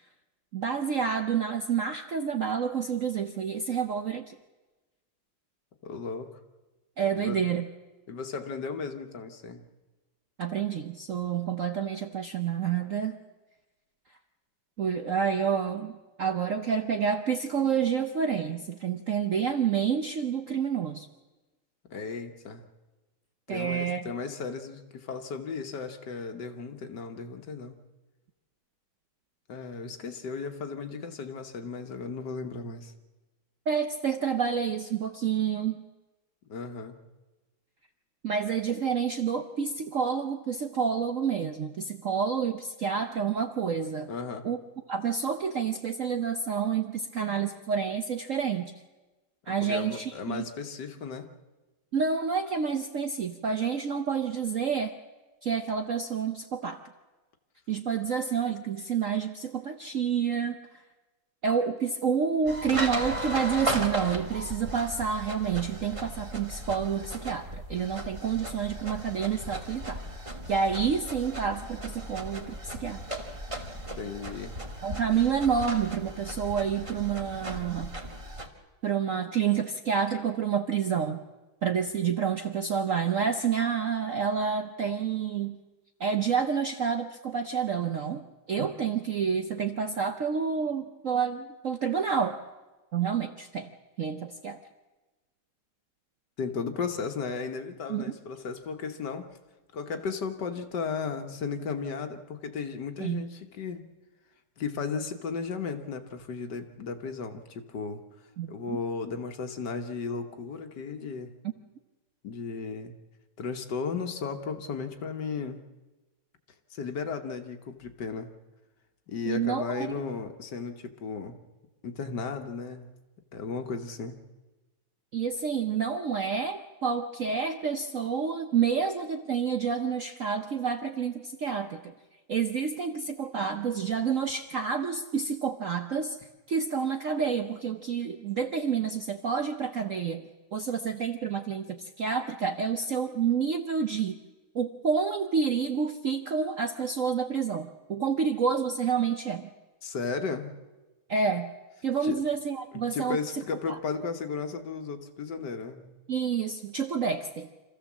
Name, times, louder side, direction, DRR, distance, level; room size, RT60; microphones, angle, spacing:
voice 1, 0.5-4.4 7.0-7.7 10.4-13.2 14.8-15.9 16.2-21.1 23.5-24.1 33.7-35.8 38.2-44.1 44.4-44.6 44.9-48.7 49.5-50.5 51.9-55.0 55.4-56.8 57.7-60.6 61.4-70.0 70.5-73.0 74.8-78.0 78.8-81.2 81.6-85.6 86.0-92.4 92.9-93.7 94.0-94.6 97.9-98.1 103.0-103.3 108.4-108.8 119.3-119.8 125.1-131.9 132.3-136.2 136.5-140.2 140.5-144.2 144.5-149.5 151.1-151.5 151.8-153.2 156.1-157.5, right 6 dB, 60° right, 6 dB, 0.9 m, -29 dB
voice 2, 5.8-6.4 7.2-7.4 8.1-9.6 21.9-22.7 23.5-27.8 29.5-32.9 36.5-37.0 44.1-44.5 49.6-51.3 74.0-74.6 96.4-99.4 99.7-103.8 104.6-108.0 108.5-111.3 112.2-112.9 113.4-115.6 116.7-118.3 119.1-121.4 121.8-123.0 123.3-124.2 149.8-150.5 152.0-152.2 152.9-155.9, left 5 dB, 60° left, 7 dB, 1.7 m, -35 dB
sound 1, 62.5-78.5, right 1 dB, 15° right, 1.5 m, -37 dB
26.5 x 14.5 x 7.3 m, 1.2 s
omnidirectional pair, 2.3 m